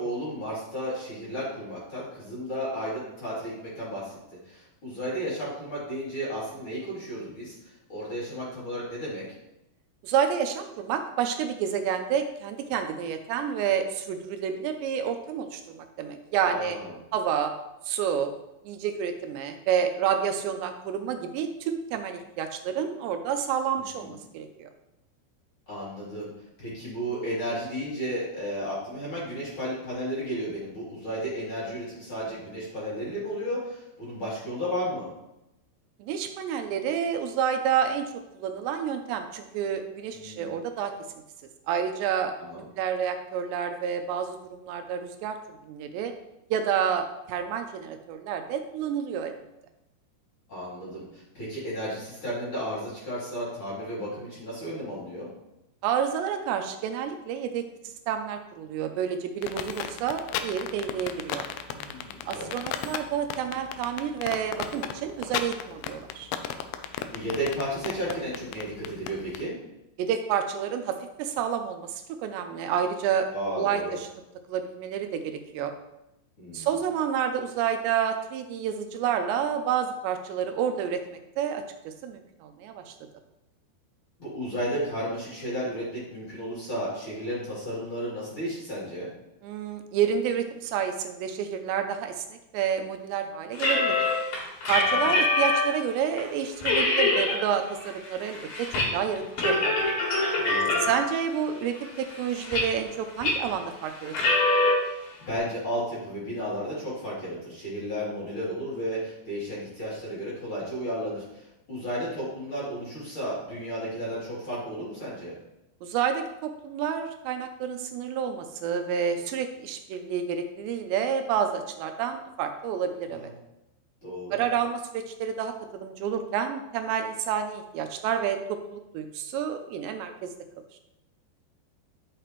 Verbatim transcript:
Oğlum Mars'ta şehirler kurmaktan, kızım da Ay'da tatile gitmekten bahsetti. Uzayda yaşam kurmak deyince aslında neyi konuşuyoruz biz? Orada yaşamak tam olarak ne demek? Uzayda yaşam kurmak, başka bir gezegende kendi kendine yeten ve sürdürülebilir bir ortam oluşturmak demek. Yani Aa, hava, su, yiyecek üretimi ve radyasyondan korunma gibi tüm temel ihtiyaçların orada hı sağlanmış hı. olması gerekiyor. Anladım. Peki bu enerji deyince e, aklıma hemen güneş pa- panelleri geliyor benim. Bu uzayda enerji üretimi sadece güneş panelleriyle mi oluyor? Bunun başka yolu da var mı? Güneş panelleri uzayda en çok kullanılan yöntem çünkü güneş ışığı Hmm, orada daha kesintisiz. Ayrıca tamam. nükleer reaktörler ve bazı durumlarda rüzgar türbinleri ya da termal jeneratörler de kullanılıyor elbette. Anladım. Peki enerji sistemlerinde arıza çıkarsa tamir ve bakım için nasıl önlem alınıyor? Arızalara karşı genellikle yedekli sistemler kuruluyor. Böylece biri bozulursa diğeri devreye giriyor. Hmm, güzel. Astronotlar da temel tamir ve bakım için özel eğitim alıyorlar. Bu yedek parça seçerken en çok neye dikkat ediliyor peki? Yedek parçaların hafif ve sağlam olması çok önemli. Ayrıca Aa, kolay doğru. taşınıp takılabilmeleri de gerekiyor. Son Hmm. zamanlarda uzayda üç D yazıcılarla bazı parçaları orada üretmek de açıkçası mümkün olmaya başladı. Bu uzayda karmaşık şeyler üretmek mümkün olursa şehirlerin tasarımları nasıl değişir sence? Hmm, yerinde üretim sayesinde şehirler daha esnek ve modüler hale gelebilir. Parçalar ihtiyaçlara göre değiştirilebilir ve bu da tasarımları elbette çok daha yaratıcı yapar. Doğru. Sence bu üretim teknolojileri en çok hangi alanda fark yaratır? Bence altyapı ve binalarda çok fark yaratır. Şehirler modüler olur ve değişen ihtiyaçlara göre kolayca uyarlanır. Uzayda toplumlar oluşursa dünyadakilerden çok farklı olur mu sence? Uzaydaki toplumlar kaynakların sınırlı olması ve sürekli işbirliği gerekliliğiyle bazı açılardan farklı olabilir, evet. Aa, Karar doğru. alma süreçleri daha katılımcı olurken temel insani ihtiyaçlar ve topluluk duygusu yine merkezde kalır.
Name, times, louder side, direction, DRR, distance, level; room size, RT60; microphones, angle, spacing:
voice 1, 0.0-4.2 4.4-9.2 16.4-17.0 24.0-24.1 25.7-26.3 26.6-35.1 40.1-40.6 42.4-42.7 50.5-55.3 61.7-62.5 67.1-69.5 73.3-74.0 76.4-76.7 84.2-89.1 94.7-95.1 100.4-100.9 105.2-115.3 123.1-123.3 124.0-124.5, equal, 35° left, -7 dB, 3.1 m, -33 dB
voice 2, 10.0-16.8 17.1-17.5 17.9-18.3 18.7-24.7 36.0-40.9 41.7-45.4 45.7-46.1 46.5-49.3 55.8-57.6 58.1-61.5 62.3-66.3 70.0-73.3 73.6-74.1 74.5-75.7 76.5-81.0 81.4-82.9 89.4-92.2 92.5-94.0 94.7-99.8 100.8-104.3 115.8-123.3 124.3-125.5 125.8-130.3 130.7-130.8, right 8 dB, 80° right, 6 dB, 2.8 m, -29 dB
sound 1, 59.4-69.4, left 11 dB, 85° left, 2.2 m, -33 dB
sound 2, 93.6-95.8 96.2-96.3 96.6-97.4 97.8-98.9 99.2-101.2 101.8-102.9 103.2-103.5 104.1-104.7, left 2 dB, 60° left, 3.6 m, -24 dB
10.5 x 6.7 x 3.0 m, 0.89 s
omnidirectional pair, 5.1 m